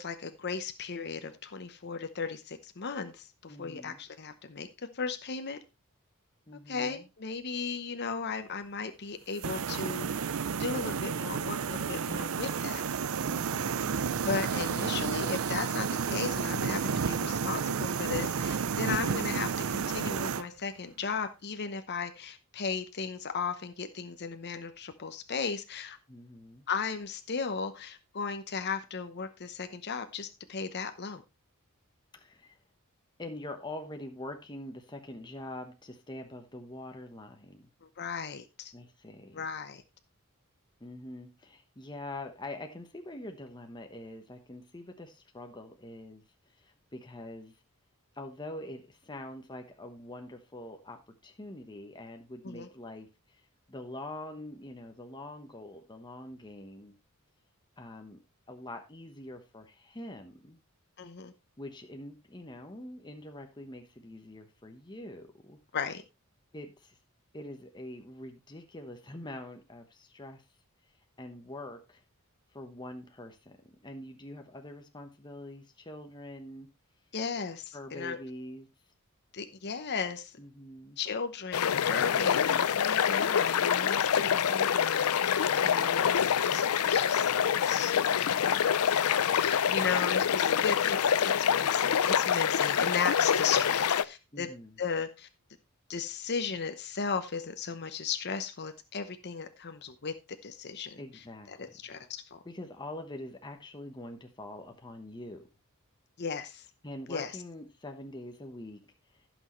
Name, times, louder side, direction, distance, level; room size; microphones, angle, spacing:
voice 1, 0.0-4.7 4.9-5.6 6.7-10.3 10.6-12.8 14.2-26.0 26.7-31.2 37.8-38.7 39.3-39.8 52.4-52.7 61.0-61.3 65.7-66.0 77.1-78.2 79.3-80.4 81.0-94.5 94.8-95.3 95.9-100.1 100.4-102.4 106.2-106.7 107.1-107.3, left 5 dB, 50° left, 0.9 m, -36 dB
voice 2, 3.5-4.0 6.5-7.1 13.2-14.1 26.1-26.6 32.1-32.6 33.2-37.7 38.7-39.4 40.8-46.2 46.5-47.6 48.1-53.4 53.7-56.9 57.8-58.2 58.5-60.6 61.6-65.6 66.5-67.0 67.3-70.4 71.2-72.0 72.5-76.7 77.7-78.7 80.4-81.0 85.3-86.0 89.5-90.0 93.5-93.6 94.3-94.8 101.0-101.8 102.4-105.5 106.8-108.8 109.1-109.3, left 1 dB, 20° left, 1.1 m, -44 dB
sound 1, 9.4-20.4, right 6 dB, 65° right, 0.5 m, -31 dB
sound 2, 81.5-94.0, left 8 dB, 80° left, 0.5 m, -26 dB
15.5 x 6.2 x 3.1 m
head